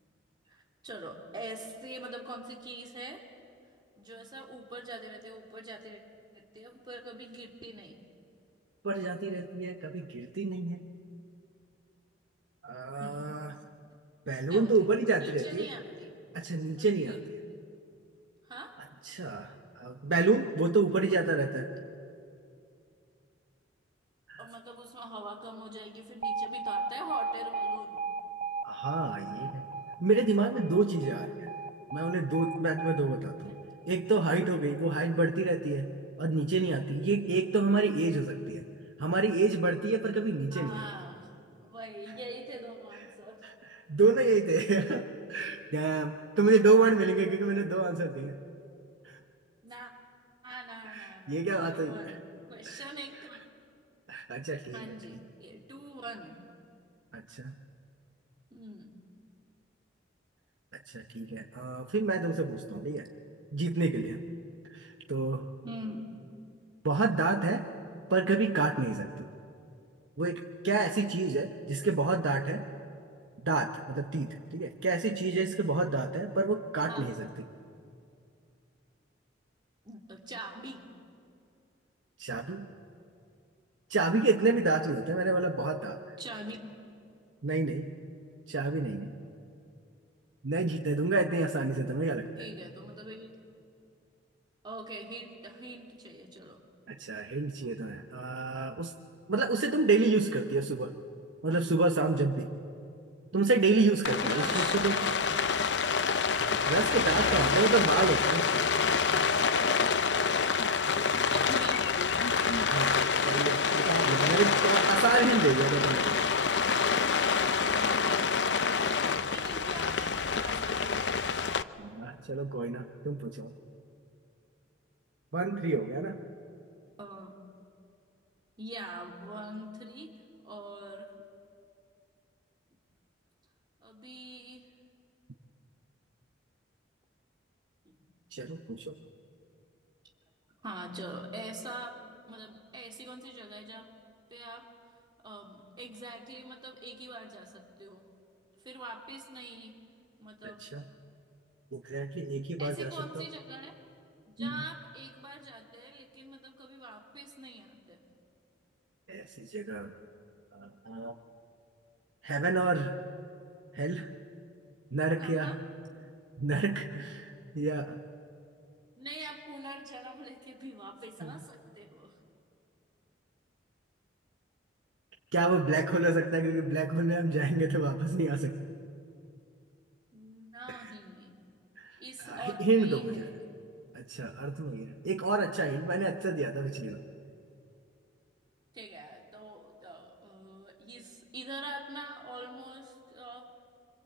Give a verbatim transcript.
चलो ऐसे मतलब कौन सी चीज है जो ऐसा ऊपर जाते रहते हैं ऊपर जाते रहते हैं पर कभी गिरती नहीं। पड़ जाती रहती है कभी गिरती नहीं है। आ, बैलून तो ऊपर ही जाती रहती है। अच्छा नीचे नहीं आती है। हाँ अच्छा बैलून वो तो ऊपर ही जाता रहता है। और मतलब उसमें हवा कम हो जाएगी फिर नीचे भी तो आता है हॉट एयर बैलून। हाँ ये है। मेरे दिमाग में दो चीजें आ रही है मैं उन्हें दो मैं तुम्हें दो बताता हूँ। एक तो हाइट हो गई वो हाइट बढ़ती रहती है और नीचे नहीं आती। ये एक तो हमारी एज हो सकती है हमारी एज बढ़ती है पर कभी नीचे नहीं आती। वही यही थे दोनों आंसर। दोनों यही थे। तो मुझे दो पॉइंट मिलेंगे क्योंकि मैंने दो आंसर दिए। ना ना ना ये क्या बात है। क्वेश्चन एक। अच्छा ठीक है। हाँ जी टू वन। अच्छा अच्छा ठीक है आ, फिर मैं तुमसे पूछता हूँ ठीक है जीतने के लिए। तो बहुत दांत है पर कभी काट नहीं सकती। वो एक क्या ऐसी चीज है जिसके बहुत दांत है दांत मतलब टीथ ठीक है क्या ऐसी चीज है जिसके बहुत दांत है पर वो काट नहीं सकती। चाबी। चाबी चाबी के इतने भी दांत नहीं होते मैंने बोला बहुत दांत। चाबी नहीं नहीं चाबी नहीं है। नहीं जीतने दूंगा इतनी आसानी से तुम्हें क्या लगता है। ठीक है तो मतलब ओके हिंट हिंट चाहिए चलो। अच्छा हिंट चाहिए तुम्हें उस मतलब उसे तुम डेली यूज करती है सुबह मतलब सुबह शाम जब भी तुमसे डेली यूज करती है उसको तो रस के दांत का होता है तो बाल होता है। आसान हिंट दे दिया। चलो कोई ना तुम पूछो। वन थ्री हो गया ना। या वन थ्री और अभी चलो पूछो। हाँ चलो ऐसा मतलब ऐसी कौन सी जगह है जहाँ पे आप एग्जैक्टली exactly, मतलब एक ही बार जा सकते हो फिर वापस नहीं मतलब। अच्छा एग्जैक्टली एक ही बार जा सकते हो। ऐसी कौन सी जगह है जहाँ आप एक बार जाते हैं लेकिन मतलब कभी वापस नहीं आते। ऐसी जगह हेवन और हेल नरक या नरक या नहीं आप पुनर्जन्म लेके भी वापस आ सकते हो। क्या वो ब्लैक होल हो सकता है क्योंकि ब्लैक होल में हम जाएंगे तो वापस नहीं आ सकते। इस हिंट दो मुझे। अच्छा अर्थ में है एक और अच्छा हिंट मैंने अच्छा दिया था पिछली बार। ठीक है तो, तो इस इधर अपना ऑलमोस्ट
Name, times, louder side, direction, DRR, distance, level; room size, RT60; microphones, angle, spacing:
voice 1, 0.5-3.2 4.0-6.0 6.3-7.9 13.0-13.2 14.5-14.9 15.2-16.1 16.5-17.2 18.4-18.8 24.4-28.0 33.5-33.9 40.5-41.3 41.6-43.4 46.7-46.9 49.6-49.9 50.4-53.4 54.7-56.4 58.5-58.9 65.6-66.1 76.9-77.1 79.8-80.8 86.2-86.6 92.4-93.3 94.6-96.6 104.1-105.5 106.8-107.5 111.3-111.9 117.6-121.3 127.0-127.3 128.6-130.1 130.4-131.1 133.8-134.7 137.8-137.9 140.6-142.0 142.3-143.9 144.3-144.7 145.2-148.0 148.6-149.7 150.2-150.6 152.6-153.7 154.3-158.0 165.2-165.6 169.0-172.1 180.1-181.3 182.0-183.3 188.7-193.5, right 2 dB, 25° right, 2 dB, 2.7 m, -44 dB
voice 2, 8.8-10.8 12.6-13.5 14.3-15.7 16.3-17.2 19.0-21.7 24.3-24.5 28.6-29.6 30.0-31.5 31.9-33.5 33.9-35.9 36.2-38.6 39.0-40.8 43.9-48.3 49.0-49.2 50.9-52.0 52.7-52.8 54.1-54.9 57.1-57.6 60.9-63.1 63.5-64.2 64.7-65.5 66.8-67.6 68.1-69.3 70.2-72.6 73.4-77.3 82.2-82.7 83.9-86.2 87.4-87.9 88.5-89.1 90.4-92.3 96.9-98.9 99.3-100.9 101.4-102.5 103.3-105.0 106.4-108.6 112.7-116.2 121.8-123.5 125.3-126.2 138.3-138.9 150.6-150.8 151.7-153.2 154.4-154.6 159.1-159.9 160.5-161.1 162.2-162.9 163.7-164.1 164.9-165.6 166.4-168.0 171.2-171.3 175.3-178.5 180.7-180.9 181.8-182.0 182.2-183.2 183.9-187.0, right 3 dB, 90° right, 3 dB, 1.1 m, -29 dB
Alarm, 26.2-34.3, right 4 dB, 40° right, 0.6 m, -36 dB
Rain, 104.0-121.6, left 5 dB, 65° left, 0.8 m, -27 dB
26.5 x 25.5 x 8.8 m, 2.5 s
head